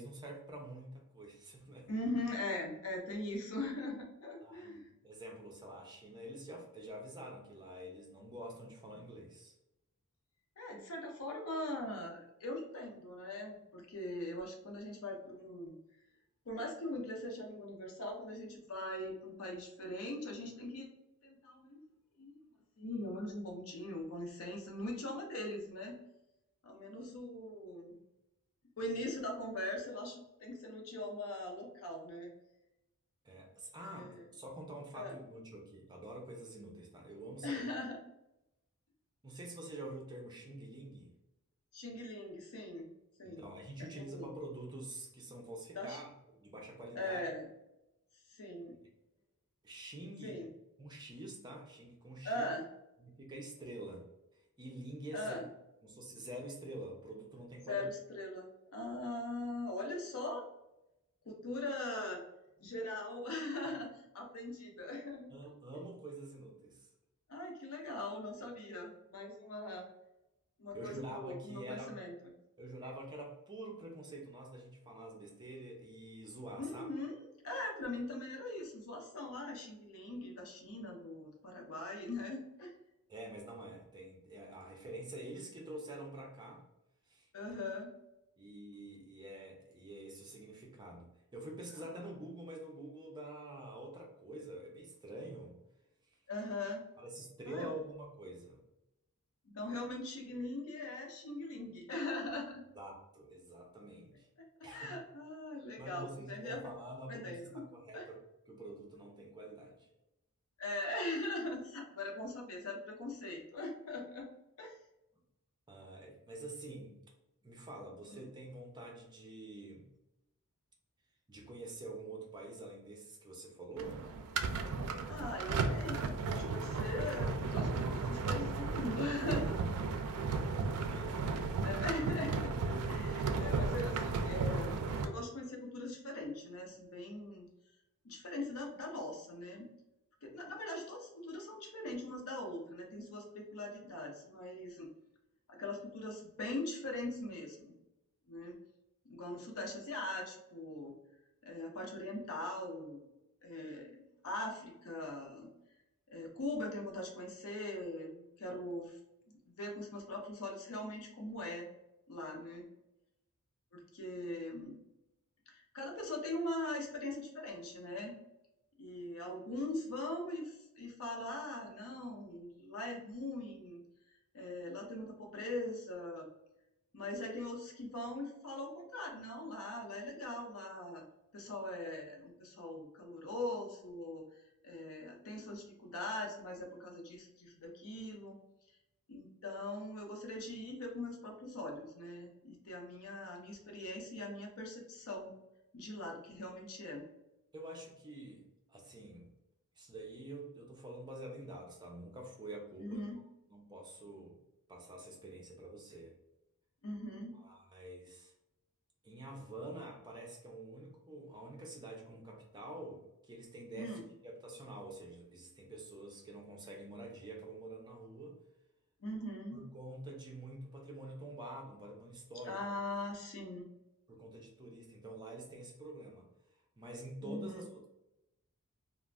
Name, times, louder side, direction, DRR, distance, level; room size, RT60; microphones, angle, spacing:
voice 1, 0.0-1.9 4.4-9.5 33.2-37.6 39.2-41.1 43.2-47.2 49.6-50.4 50.8-52.4 53.0-54.1 54.6-55.5 55.8-57.9 65.3-66.9 70.7-72.0 72.6-76.9 83.1-86.6 87.1-87.3 88.4-95.6 97.0-98.6 102.7-104.3 104.6-104.9 105.8-108.2 108.5-109.9 115.7-117.0 117.4-119.9 121.3-124.1 130.3-131.8 197.5-199.3 199.8-203.0 203.5-204.4 204.7-206.1 207.3-208.3 209.0-214.0 214.2-218.4 219.5-222.7 224.1-226.3 226.8-227.9, right 1 dB, 20° right, 0 dB, 0.5 m, -47 dB
voice 2, 1.9-4.9 10.6-15.8 16.5-20.9 21.2-21.8 22.2-22.4 22.8-26.0 26.6-28.0 28.8-32.3 34.0-34.2 35.0-35.1 37.4-38.0 41.7-42.9 43.2-43.5 44.0-44.3 45.7-46.0 46.9-47.5 48.3-48.8 50.2-50.5 52.2-52.6 55.1-55.4 57.7-60.5 61.3-62.2 62.6-65.3 67.3-69.9 70.6-72.3 76.6-82.7 87.3-87.9 91.8-92.0 96.3-96.8 97.5-97.7 99.4-102.6 104.7-106.6 107.1-107.6 107.9-108.1 110.6-114.3 114.6-114.7 118.1-118.3 125.1-129.6 131.6-137.5 138.0-139.7 140.2-144.9 145.5-147.7 148.3-148.6 149.0-150.9 151.4-153.1 153.4-155.5 156.1-159.0 159.5-161.7 162.1-162.6 163.7-164.7 165.5-168.2 168.8-173.8 174.3-176.3 176.9-181.0 181.3-184.2 184.6-188.4 189.1-195.3 195.7-197.1 202.8-203.2 206.8-207.3 213.8-214.0 219.0-219.6 222.5-223.7 227.2-227.7, left 1 dB, 65° left, 2 dB, 0.6 m, -41 dB
water wheel, 123.8-135.1, right 4 dB, 80° right, 0.4 m, -35 dB
2.4 x 2.0 x 3.2 m, 0.88 s
head